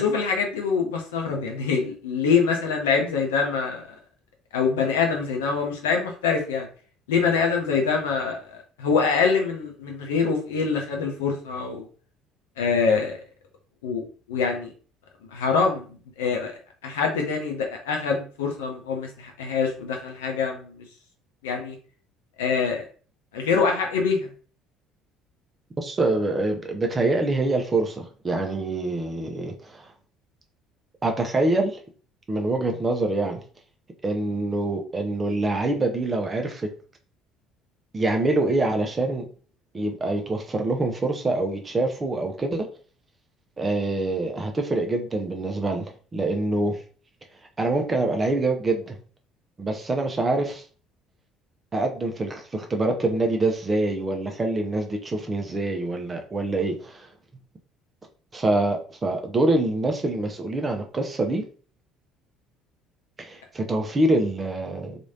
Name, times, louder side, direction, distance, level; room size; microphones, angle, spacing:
voice 1, 0.0-3.9 4.5-6.7 7.1-11.9 12.6-13.2 13.8-14.7 15.3-16.5 16.8-20.8 21.4-21.8 22.4-22.8 23.3-24.3, left 5 dB, 70° left, 0.5 m, -25 dB
voice 2, 25.8-29.9 31.0-31.8 32.3-33.4 34.0-36.7 37.9-39.3 39.7-42.7 43.6-46.8 47.6-49.0 49.6-50.6 51.7-57.1 58.3-61.4 63.2-65.0, right 2 dB, 25° right, 0.6 m, -25 dB
3.0 x 2.5 x 2.7 m
figure-of-eight pair, 55°, 0 cm